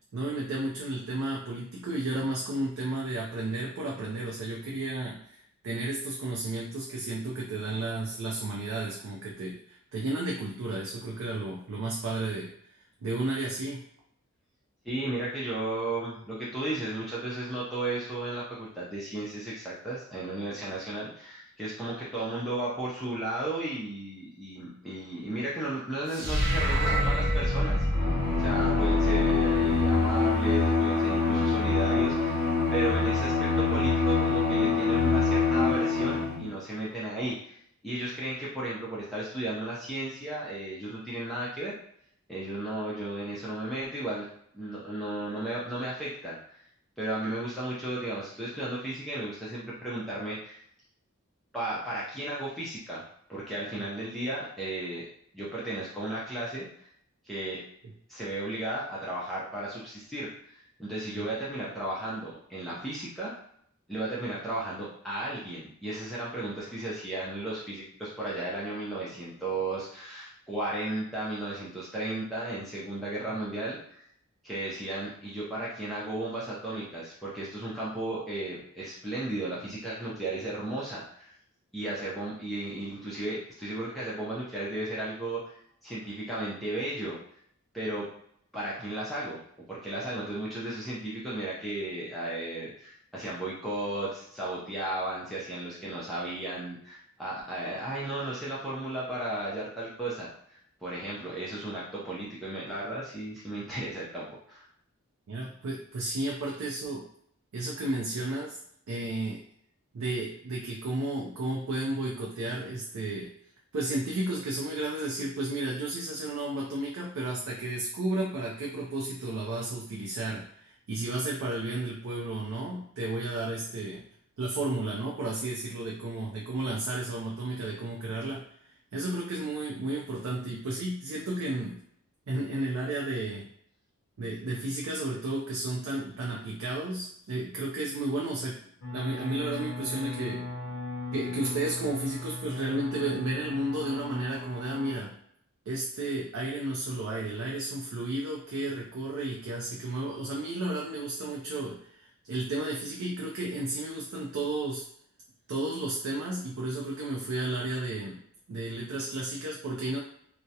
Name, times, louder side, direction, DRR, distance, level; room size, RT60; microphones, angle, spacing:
voice 1, 0.1-5.4 5.6-12.5 13.0-13.8 57.8-57.9 61.2-61.3 105.3-107.1 107.5-108.6 108.9-109.4 109.9-113.3 113.7-124.0 124.4-128.4 128.9-131.8 132.3-133.5 134.2-138.6 138.9-140.5 141.1-145.1 145.7-154.8 155.5-158.2 158.5-160.0, right 2 dB, 80° right, -2 dB, 0.4 m, -33 dB
voice 2, 14.8-32.4 32.7-41.8 42.3-44.3 44.5-46.6 47.0-50.6 51.5-55.1 55.3-56.9 57.2-57.6 58.1-63.3 63.9-74.0 74.4-81.3 81.7-85.5 85.8-87.2 87.7-88.1 88.5-89.4 89.7-104.6, right 1 dB, ahead, -8 dB, 0.4 m, -34 dB
sound 1, 26.1-30.5, equal, 50° right, 0.9 m, -27 dB
Bowed string instrument, 27.9-36.5, left 4 dB, 25° right, 1.2 m, -25 dB
sound 2, 138.8-144.9, left 3 dB, 55° left, 0.6 m, -38 dB
2.3 x 2.0 x 2.7 m, 0.67 s
head